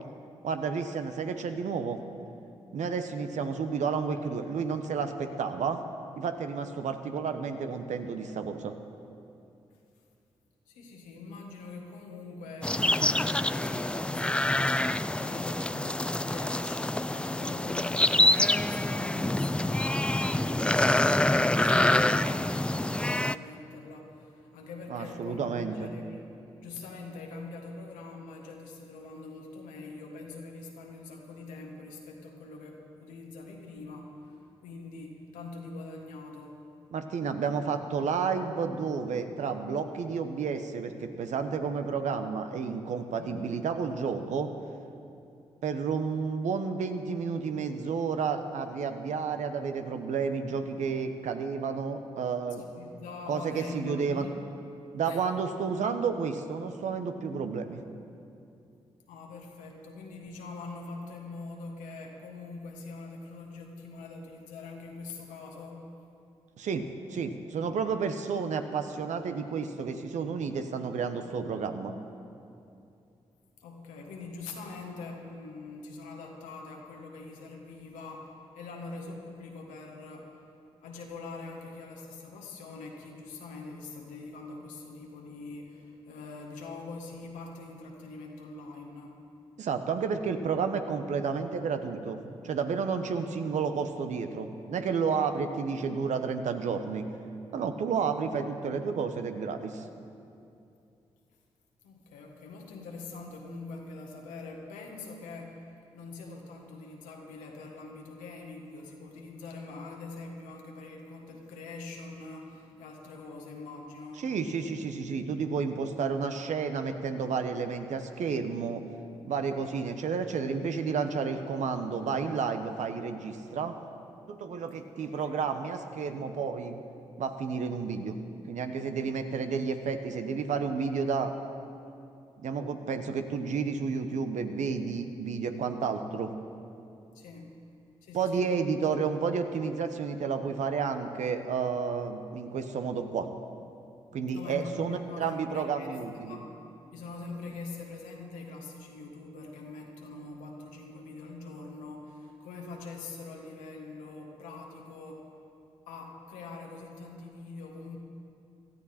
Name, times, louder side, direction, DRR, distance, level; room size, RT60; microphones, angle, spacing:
voice 1, 0.4-2.0 2.7-5.8 6.2-8.7 24.9-25.9 36.9-44.5 45.6-52.6 53.3-54.3 54.9-57.8 66.6-71.9 89.6-97.1 97.5-99.8 114.2-118.8 119.2-123.8 124.3-126.8 127.2-128.2 128.5-131.3 132.4-136.3 138.1-143.3 144.1-146.4, right 5 dB, 70° right, 8 dB, 1.0 m, -31 dB
voice 2, 10.7-26.3 26.6-36.6 43.2-43.4 52.5-54.4 55.0-55.2 59.1-65.9 73.6-80.3 80.8-89.2 101.8-105.7 105.9-114.2 124.8-125.4 137.1-137.6 138.0-138.5 144.3-146.5 146.9-155.3 155.9-158.0, left 3 dB, 85° left, 1 dB, 1.6 m, -43 dB
sound 1, 12.6-23.4, left 1 dB, 10° left, 0.4 m, -26 dB
17.0 x 13.0 x 4.3 m, 2.6 s
hypercardioid pair, 45°, 13 cm